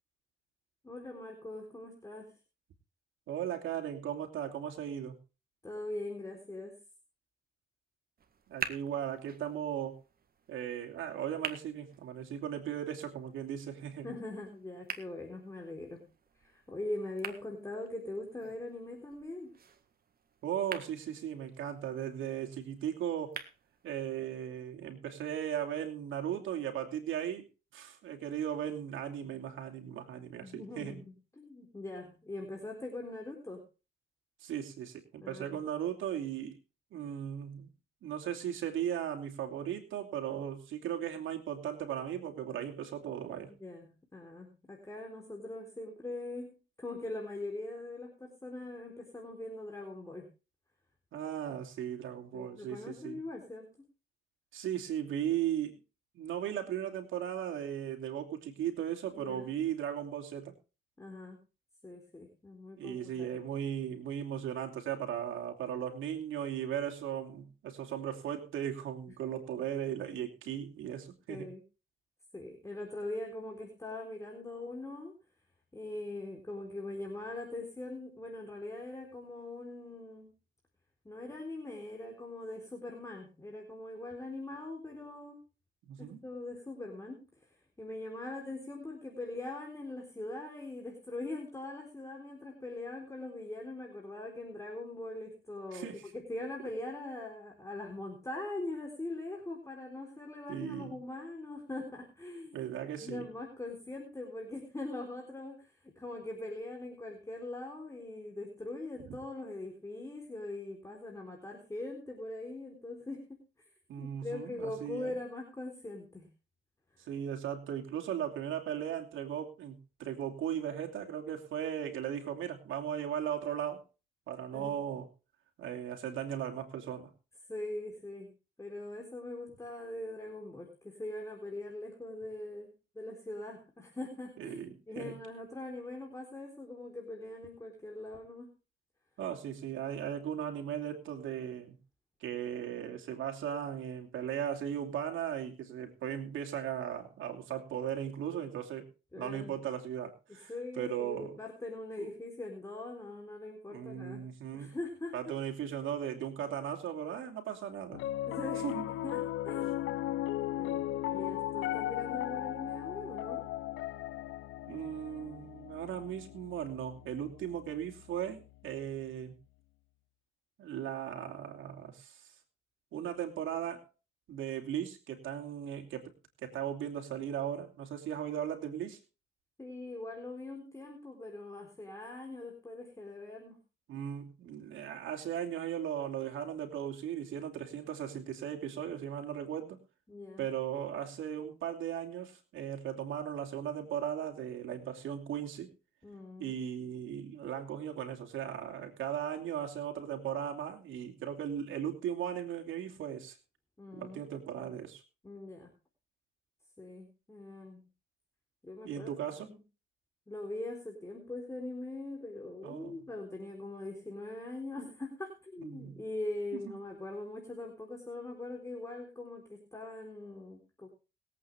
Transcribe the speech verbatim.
Hola Marcos, ¿cómo estás? Hola Karen, ¿cómo está? ¿Cómo se ha ido? Todo bien, gracias. Aquí igual, aquí estamos. Eh, ah, hoy amanecí, amanecí con el pie derecho, como quien dice. Ya, qué bueno, me alegro. Oye, me habías contado que te gusta ver anime también. Oh, sí, sí, sí, me encanta. Desde chiquitico eh, empecé a ver Naruto y a partir de ahí pf, he querido ver anime, más anime, más anime, así. Ya, ¿y empezaste con Naruto? Sí, sí, sí. Empecé con Ah, Naruto y mm, no sé si sería mi favorito, pero sí creo que es el más importante para mí porque por ahí empezó todo, vaya. ya. Ah, acá nosotros siempre, como que la mayoría de las personas empezamos viendo Dragon Ball. Ah, sí, Dragon Sí, Ball, ¿lo sí, sí, conoces sí. igual, cierto? Sí, sí, vi, no vi la primera temporada de, de Goku chiquito y eso, pero Ya. vi Dragon Ball Z. Ajá, sí, sí, es muy Y sí, es popular. muy, muy emocionante, o sea, para, para los niños y ver esos, esos hombres fuertes con, con los poderes y, la- y el ki y eso. Sí, sí. El otro día como que estaba mirando uno y como que me llamaba la atención. Bueno, en realidad era como un... No era anime, era como de Superman. Era como igual animado, pero Ujú. esto de Superman. Y me llamaba la atención porque peleaban en la ciudad y destruían toda la ciudad mientras peleaban con los villanos. Me acordaba que en Dragon Ball esto, como que se iban a pelear a, a las montañas, así lejos, para no hacerle daño a los Sí, humanos. ¿verdad que Eran sí? más conscientes porque los otros como que pelean en cualquier lado y destruyen todos los edificios y pasan a matar gente por ahí. Entonces creo que Ujú, así Goku es. era más consciente. Sí, exacto. Incluso en la primera pelea entre, Go- entre Goku y Vegeta, creo que fue que le dijo, mira, vamos a llevarla a otro lado para no eh, hacer daño a las demás personas. Sí, sí, pero eso me gustaba de Dragon Ball, que se iban a pelear lejos de, de la ciudad. Y, Y en los otros animes no pasa eso, como que pelean en cualquier lado nomás. no, sí, sí, hay, hay algunos animes de estos de que se basan en peleas así urbanas y que se, después empiezan a, a usar poder incluso, entonces no le Claro. importa la ciudad. Sí, sí, Pero parten un edificio en dos, no, no le importa nada. ujú, parte de un edificio ¿no? de, de un catanazo, pero eh, no pasa nada. Sí. Sí. ¿Y esto, estás mirando algún anime ahora o no? Mm, ahora mismo no. El último que vi fue eh, las una temporada de Bleach que están eh, que, que estamos viendo salir ahora. No sé si has oído hablar de Bleach. Sí, igual lo vi un tiempo, pero hace años después dejé de verlo. Mm, eh, hace años ellos lo, lo dejaron de producir, hicieron trescientos sesenta y seis episodios, si mal no recuerdo, Ya. pero hace un par de años eh, retomaron la segunda temporada de La Invasión Quincy Mm, y la han cogido con eso. O sea, cada año hacen otra temporada más y creo que el, el último anime que vi fue ese, la última mm, temporada de eso. ya. Sí. eh, yo me ¿Y en tu acuerdo. caso? Lo vi hace tiempo ese anime, pero uh, No. cuando tenía como diecinueve años. Mm. Y no me acuerdo mucho tampoco, solo me acuerdo que igual como que estaban, co-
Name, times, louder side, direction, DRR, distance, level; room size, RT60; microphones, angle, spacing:
voice 1, 0.8-2.3 5.6-6.8 14.0-16.1 16.4-19.6 30.4-33.6 35.2-35.6 43.5-50.3 52.3-53.7 59.1-59.6 61.0-61.4 61.8-63.3 70.1-70.2 71.3-71.6 72.3-75.1 75.7-80.3 81.0-85.4 86.0-87.2 87.5-95.9 96.1-102.7 103.0-113.4 114.0-116.3 117.0-117.1 124.5-124.7 127.5-128.3 128.6-138.5 149.1-149.6 150.5-154.3 154.5-155.1 158.3-160.1 160.6-163.5 179.6-183.6 190.1-190.5 196.0-196.6 203.8-204.3 205.2-205.7 206.8-207.8 208.6-209.1 209.5-209.6 210.3-220.9, left 2 dB, 15° left, 1 dB, 4.0 m, -42 dB
voice 2, 3.3-5.2 8.5-10.0 10.5-14.1 20.4-23.4 23.8-27.5 27.7-31.0 34.4-36.6 36.9-37.7 38.0-43.5 51.1-53.2 54.5-55.8 56.1-60.5 62.8-71.5 85.8-86.2 95.7-96.0 100.5-100.9 102.5-103.2 109.1-109.2 113.9-115.1 117.1-123.8 124.3-125.1 125.6-127.1 134.4-135.1 139.2-141.8 142.2-148.9 149.1-150.5 150.8-151.4 152.0-152.1 153.7-154.7 155.1-158.0 158.6-158.9 164.7-169.3 170.6-172.2 172.9-173.9 174.3-176.1 176.4-179.0 183.9-189.8 190.4-195.7 196.4-203.4 203.9-205.0 208.8-209.5 212.6-213.0 215.6-216.0 216.5-216.6, right 10 dB, 80° right, 2 dB, 2.8 m, -37 dB
sound 1, 8.2-24.2, right 7 dB, 50° right, 1.8 m, -47 dB
Piano, 157.9-168.3, left 14 dB, 85° left, 0.6 m, -37 dB
21.5 x 8.6 x 3.5 m, 0.32 s
cardioid pair, 90°, 20 cm